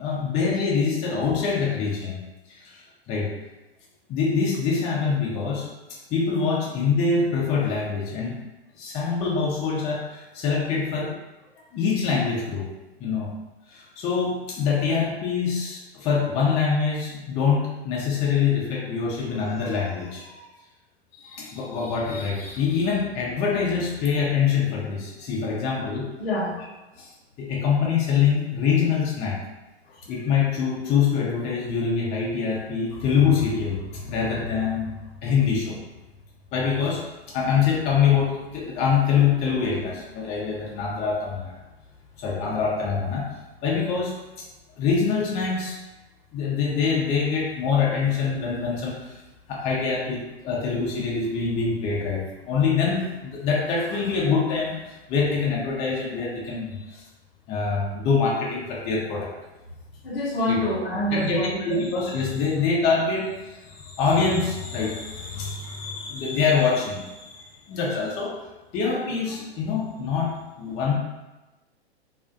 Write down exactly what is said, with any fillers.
uh, barely register outside that region, right? Thi- This this happens because people watch in their preferred language, and sample households are selected for each language group. You know, so the T R Ps for one language don't necessarily reflect viewership in another language. Got, got got it right. E- Even advertisers pay attention for this. See, for example, Yeah. a a company selling regional snack, it might choo- choose to advertise during a high T R P Telugu serial rather than a Hindi show. Why? Because I- I'm saying talking about Te- on Telugu, Telugu areas, either in Andhra or Tamil Nadu. Sorry, Andhra or Telangana. Why? Because regional snacks, they, they, they, they get more attention when, when some high T R P uh, Telugu serial is being, being played, right? Only then th- that, that will be a good time where they can advertise and where they can uh, do marketing for their product. I just want Right. to add That one point. Technically, because yes, they, they target audience, right? They, they are watching. That's also T R P is, you know, not one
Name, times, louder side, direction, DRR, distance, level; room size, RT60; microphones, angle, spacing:
voice 1, 0.0-2.2 2.5-3.3 4.1-5.7 6.1-8.4 8.8-11.1 11.7-12.7 13.0-13.3 13.7-20.4 21.1-26.1 26.6-26.7 27.0-27.1 27.4-29.4 30.1-34.9 35.2-35.8 36.5-41.5 42.2-43.3 43.6-44.1 44.8-45.8 46.3-49.2 49.5-57.0 57.5-59.3 60.5-60.6 61.1-68.3 68.7-70.9, left 5 dB, 20° left, -4 dB, 0.4 m, -25 dB
voice 2, 26.2-26.5 60.0-61.8, left 1 dB, 70° left, -1 dB, 0.7 m, -26 dB
2.4 x 2.3 x 2.4 m, 1.1 s
figure-of-eight pair, 110°, 32 cm